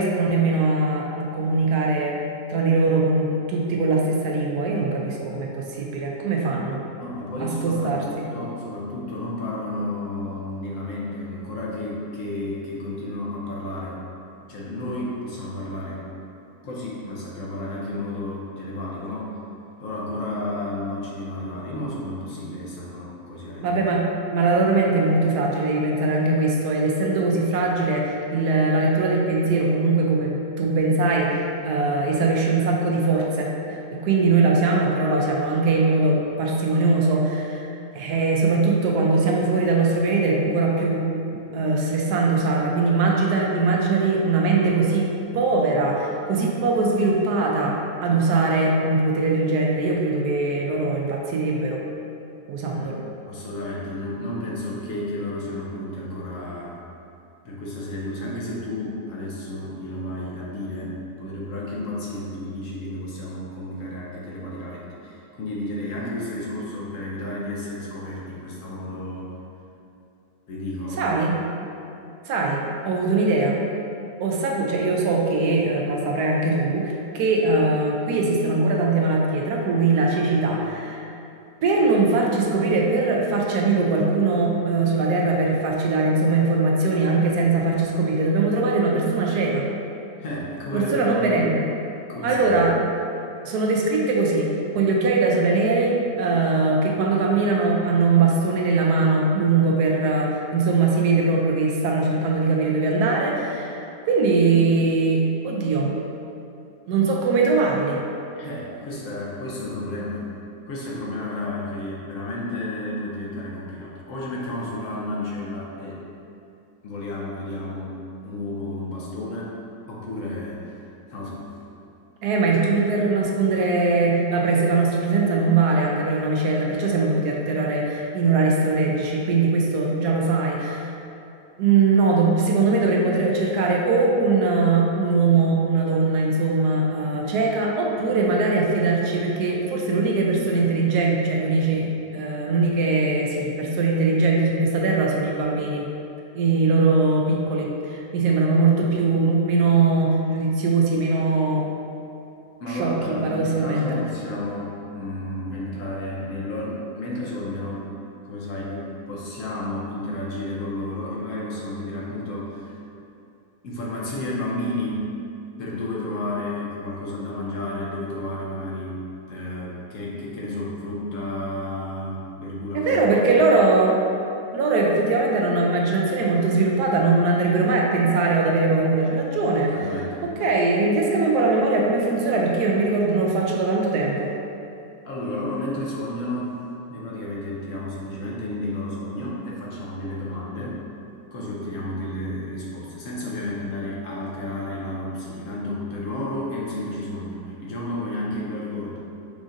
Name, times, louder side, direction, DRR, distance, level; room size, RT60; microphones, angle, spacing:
voice 1, 0.0-2.2 2.5-6.8 7.4-8.3 23.6-37.7 37.9-41.1 41.3-51.8 52.5-53.0 71.0-71.3 72.3-73.6 74.2-81.0 81.6-89.7 90.7-91.7 92.2-92.7 93.4-105.9 106.9-108.0 122.2-130.9 131.6-145.9 146.3-151.7 152.7-154.0 172.7-174.0 174.5-179.7 180.2-184.3, right 3 dB, 80° right, -1 dB, 1.2 m, -21 dB
voice 2, 7.0-14.0 14.5-16.1 16.6-19.4 19.8-23.8 52.7-53.0 53.3-56.8 57.4-69.3 70.5-71.0 90.2-91.5 91.9-92.6 108.3-110.2 110.7-116.0 116.8-118.0 118.2-119.6 119.9-120.7 121.1-121.5 152.6-157.8 158.2-162.8 163.6-165.1 165.6-172.9 179.7-180.2 185.0-186.6 186.9-190.8 191.3-199.0, left 1 dB, 65° left, -4 dB, 1.0 m, -32 dB
4.9 x 2.5 x 3.8 m, 2.6 s
omnidirectional pair, 1.7 m